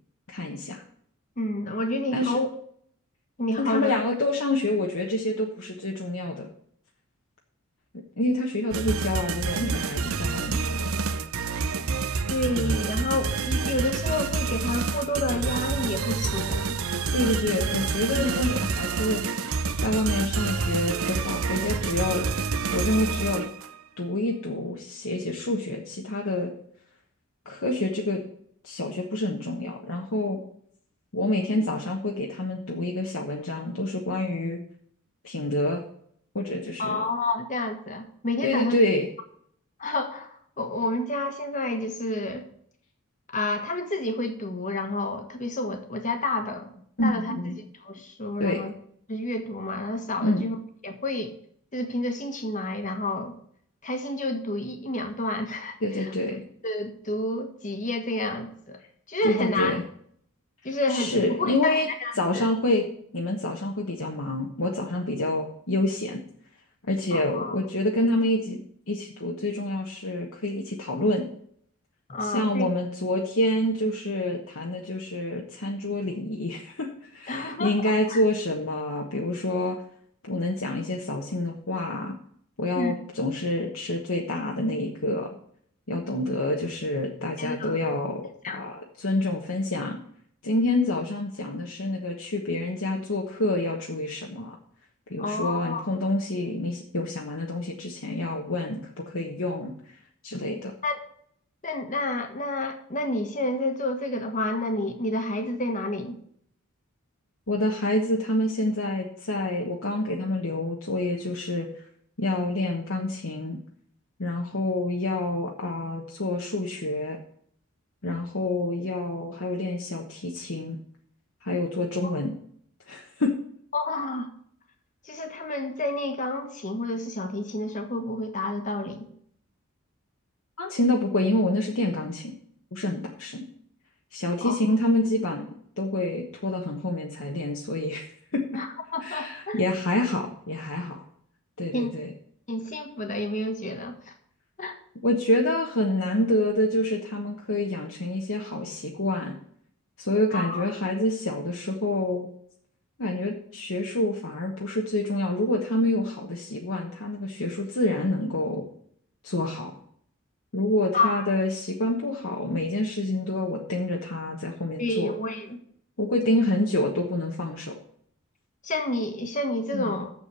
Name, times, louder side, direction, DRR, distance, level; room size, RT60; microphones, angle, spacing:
voice 1, 0.3-0.8 2.1-2.4 3.6-6.5 8.2-10.9 17.1-19.2 19.8-22.3 22.7-23.5 24.0-26.5 27.4-28.2 28.6-30.4 31.1-34.6 35.2-35.8 36.3-37.0 38.4-39.1 47.0-47.5 48.4-48.6 50.2-50.5 55.8-56.4 59.2-59.8 60.9-61.9 62.2-62.9 63.1-66.2 66.9-68.6 68.9-71.2 72.2-79.8 80.2-82.1 82.6-85.3 85.9-90.0 90.4-94.6 95.1-99.7 100.2-100.7 107.5-111.7 112.2-113.6 114.2-117.2 118.0-120.8 121.4-122.3 122.9-123.3 130.6-132.3 132.7-133.4 134.1-135.5 135.8-138.1 138.3-138.4 139.0-141.0 141.6-142.1 145.0-149.4 150.0-152.3 153.0-158.7 159.2-159.7 160.5-165.1 166.0-167.8 169.7-169.9, left 1 dB, 70° left, -1 dB, 1.3 m, -27 dB
voice 2, 1.4-2.5 3.4-3.9 12.3-16.8 18.1-18.3 36.8-38.8 39.8-42.5 43.3-47.3 47.8-48.7 49.1-50.6 50.8-51.3 51.7-53.3 53.8-56.1 56.6-58.8 59.1-59.8 60.6-62.5 67.1-67.6 72.1-72.7 77.3-78.2 82.7-82.9 87.4-87.8 88.4-88.6 95.2-95.9 100.8-101.0 101.6-106.2 123.7-124.3 125.0-129.1 134.4-134.6 138.5-139.6 141.7-141.9 142.5-144.1 144.6-144.7 150.3-150.7 160.9-161.2 164.8-165.6 168.6-170.1, left 2 dB, 35° left, 6 dB, 1.4 m, -29 dB
sound 1, 8.7-23.8, right 4 dB, 75° right, 0.7 m, -28 dB
7.1 x 7.1 x 8.1 m, 0.63 s
head